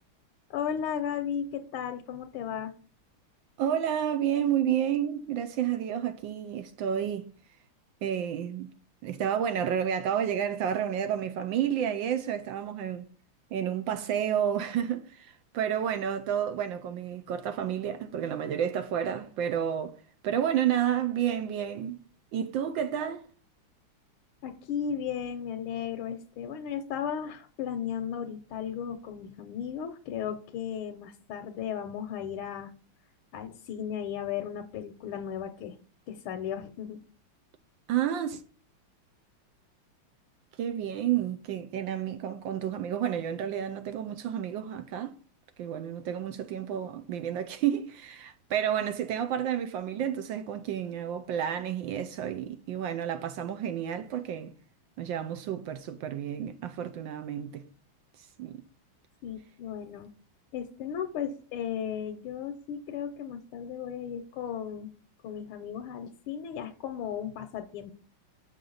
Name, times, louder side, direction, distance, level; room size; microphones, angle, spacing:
voice 1, 0.5-2.7 24.4-32.7 33.3-35.8 36.1-37.0 59.2-60.1 60.5-64.9 65.2-67.9, left 8 dB, 80° left, 1.5 m, -35 dB
voice 2, 3.6-7.3 8.0-8.7 9.0-13.0 13.5-20.0 20.2-22.0 22.3-23.2 37.9-38.4 40.6-45.2 45.6-54.5 55.0-57.7 58.4-58.6, right 9 dB, 75° right, 1.2 m, -30 dB
6.9 x 6.5 x 3.8 m
omnidirectional pair, 2.3 m